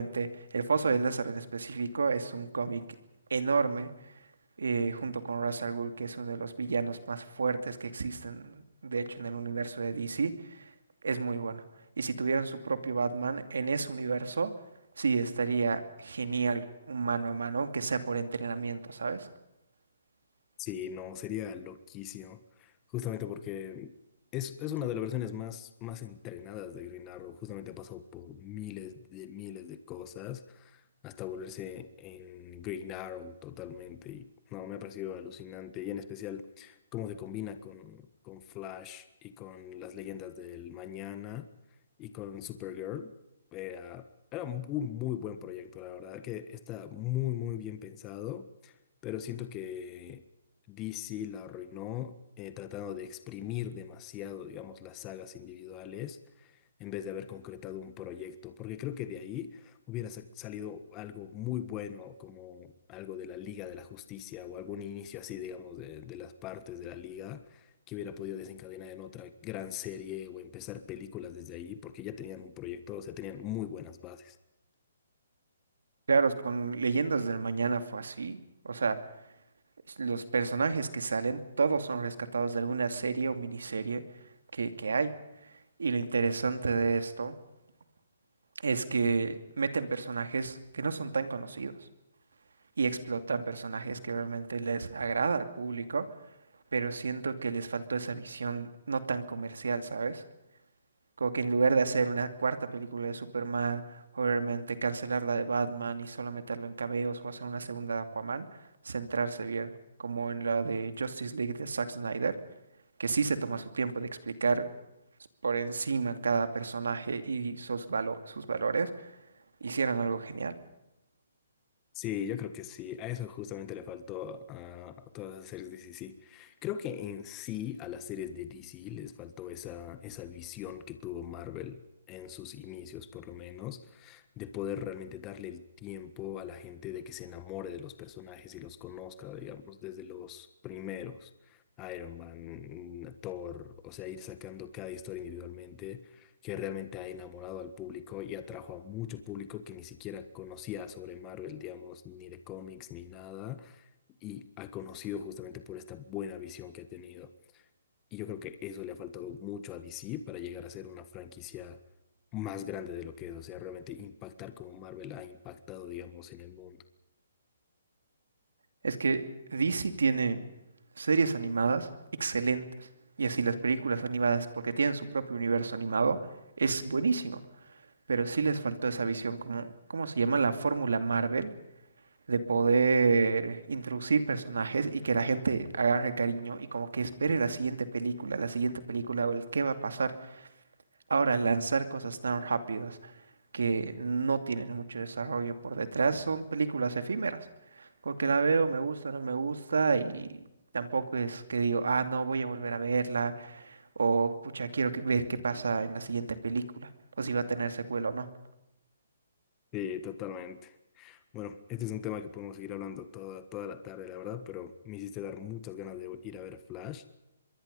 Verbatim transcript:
El Foso de Lázaro en específico es un cómic enorme, eh, junto con Ra's al Ghul, que es uno de los villanos más fuertes que existen, de hecho, en el universo de D C. Es muy bueno. Y si tuvieran su propio Batman en ese universo, sí, estaría genial un mano a mano, que sea por entrenamiento, ¿sabes? Sí, no, sería loquísimo. Justamente porque es, es una de las versiones más, más entrenadas de Green Arrow. Justamente ha pasado por miles de miles de cosas hasta volverse en Green Arrow totalmente. Y no, me ha parecido alucinante. Y en especial cómo se combina con, con Flash y con las leyendas del mañana y con Supergirl. Era, era un muy, muy buen proyecto, la verdad, que está muy, muy bien pensado, pero siento que D C la arruinó eh, tratando de exprimir demasiado, digamos, las sagas individuales en vez de haber concretado un proyecto, porque creo que de ahí hubiera sa- salido algo muy bueno, como algo de la Liga de la Justicia o algún inicio así, digamos, de, de las partes de la Liga que hubiera podido desencadenar en otra gran serie o empezar películas desde ahí, porque ya tenían un proyecto, o sea, tenían muy buenas bases. Claro, con Leyendas del Mañana fue así. O sea, los personajes que salen, todos son rescatados de alguna serie o miniserie que, que hay. Y lo interesante de esto es que meten personajes que no son tan conocidos y explotan personajes que realmente les agrada al público, pero siento que les faltó esa visión no tan comercial, ¿sabes? Como que en lugar de hacer una cuarta película de Superman, o realmente cancelar la de Batman y solo meterlo en cameos o hacer una segunda de Aquaman, centrarse bien, como en la de Justice League de Zack Snyder, que sí se toma su tiempo de explicar por encima cada personaje y sus, valo- sus valores, hicieron algo genial. Sí, yo creo que sí. A eso justamente le faltó a, a todas las series de D C. Creo que en sí a las series de D C les faltó esa, esa visión que tuvo Marvel en sus inicios, por lo menos, de poder realmente darle el tiempo a la gente de que se enamore de los personajes y los conozca, digamos, desde los primeros. Iron Man, Thor, o sea, ir sacando cada historia individualmente que realmente ha enamorado al público y atrajo a mucho público que ni siquiera conocía sobre Marvel, digamos, ni de cómics ni nada, y ha conocido justamente por esta buena visión que ha tenido. Y yo creo que eso le ha faltado mucho a D C para llegar a ser una franquicia más grande de lo que es, o sea, realmente impactar como Marvel ha impactado, digamos, en el mundo. Es que D C tiene series animadas excelentes, y así las películas animadas, porque tienen su propio universo animado, es buenísimo. Pero sí les faltó esa visión, como, ¿cómo se llama? La fórmula Marvel, de poder introducir personajes y que la gente agarre cariño y como que espere la siguiente película, la siguiente película o el qué va a pasar. Ahora, lanzar cosas tan rápidas que no tienen mucho desarrollo por detrás son películas efímeras. Porque la veo, me gusta, no me gusta y tampoco es que digo, ah, no, voy a volver a verla o pucha, quiero que- ver qué pasa en la siguiente película o si va a tener secuela o no. Sí, totalmente. Bueno, este es un tema que podemos seguir hablando toda, toda la tarde, la verdad, pero me hiciste dar muchas ganas de ir a ver Flash.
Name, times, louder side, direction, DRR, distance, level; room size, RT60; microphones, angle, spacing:
voice 1, 0.0-2.8 3.3-3.9 4.6-10.7 11.0-11.6 12.0-14.5 15.0-19.3 76.1-78.4 78.6-79.0 80.0-84.0 84.5-85.1 85.8-87.4 88.6-91.7 92.8-96.1 96.7-100.2 101.2-108.5 108.8-109.7 110.0-112.4 113.0-114.7 115.4-119.1 119.6-120.5 168.8-170.4 171.0-171.9 172.2-172.9 173.2-177.4 178.1-181.5 182.3-190.5 191.1-193.1 193.5-197.5 197.7-200.4 200.7-206.9 207.2-208.3, right 4 dB, 80° right, 9 dB, 2.6 m, -30 dB
voice 2, 20.6-23.9 24.3-41.5 42.0-43.1 43.5-48.8 49.0-50.2 50.7-74.4 121.9-131.8 132.1-153.9 154.2-157.6 158.1-161.8 162.3-166.8 209.7-217.1, left 10 dB, 25° left, 11 dB, 1.5 m, -40 dB
25.0 x 22.5 x 5.4 m, 0.88 s
hypercardioid pair, 150°, 0 cm